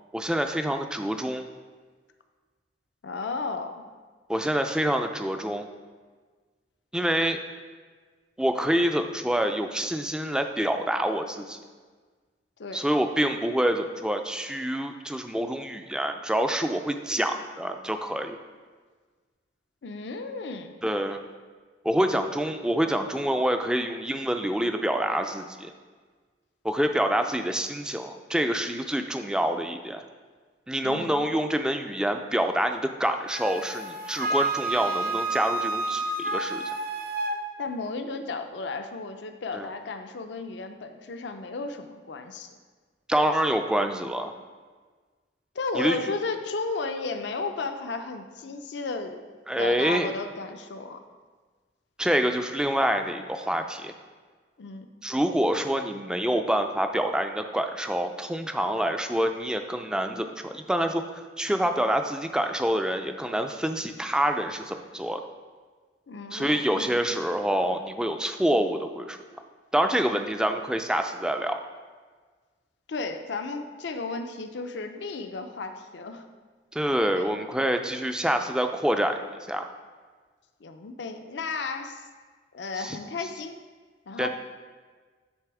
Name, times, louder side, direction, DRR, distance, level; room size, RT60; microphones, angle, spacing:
voice 1, 0.1-1.5 4.3-5.7 6.9-7.4 8.4-11.6 12.7-18.4 20.8-21.2 21.8-25.7 26.6-30.0 30.7-36.6 39.5-39.7 43.1-44.3 45.7-46.0 49.5-50.1 52.0-53.9 55.0-65.2 66.3-69.2 69.7-71.6 76.7-79.2 79.5-79.7 82.7-83.0 84.2-84.3, right 1 dB, 5° right, 6 dB, 0.3 m, -26 dB
voice 2, 3.0-3.8 12.6-12.8 19.8-20.7 30.8-31.3 37.6-42.6 45.5-49.2 49.6-51.0 54.6-54.9 66.1-67.0 72.9-76.2 77.2-77.3 80.6-82.0 82.5-83.6 84.1-84.3, left 3 dB, 75° left, 7 dB, 0.5 m, -34 dB
Wind instrument woodwind instrument, 33.3-37.4, right 2 dB, 55° right, 0.6 m, -29 dB
9.8 x 3.4 x 4.8 m, 1.5 s
head